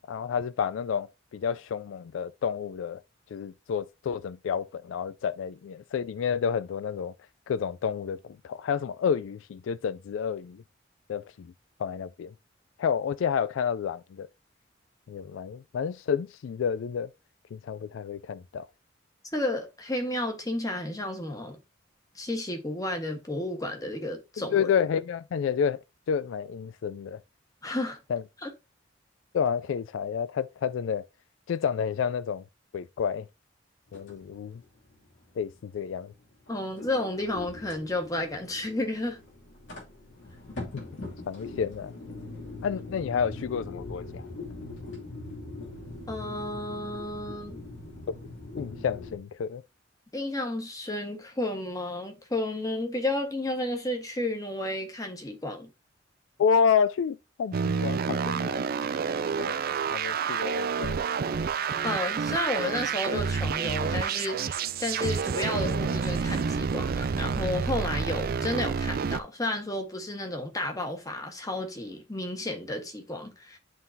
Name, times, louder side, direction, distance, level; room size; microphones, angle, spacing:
voice 1, 0.1-3.0 3.3-7.1 7.5-10.6 11.1-11.5 11.8-12.3 12.8-14.3 15.1-17.1 17.5-18.7 24.4-25.8 26.1-27.2 28.1-28.2 29.3-31.0 31.5-32.4 32.7-33.3 33.9-34.6 35.4-36.1 40.7-40.8 41.3-41.9 42.6-44.3 48.1-48.2 48.6-49.6 56.4-58.6 59.4-59.6 59.9-61.0, left 7 dB, 85° left, 0.3 m, -29 dB
voice 2, 19.3-21.6 22.1-24.5 27.6-28.0 28.4-28.5 36.5-39.2 46.1-47.7 50.1-55.7 61.8-73.6, left 1 dB, 20° left, 1.3 m, -32 dB
sound 1, 33.9-49.2, left 2 dB, 70° left, 2.6 m, -42 dB
sound 2, 57.5-69.2, right 6 dB, 50° right, 0.4 m, -29 dB
11.0 x 3.8 x 2.7 m
head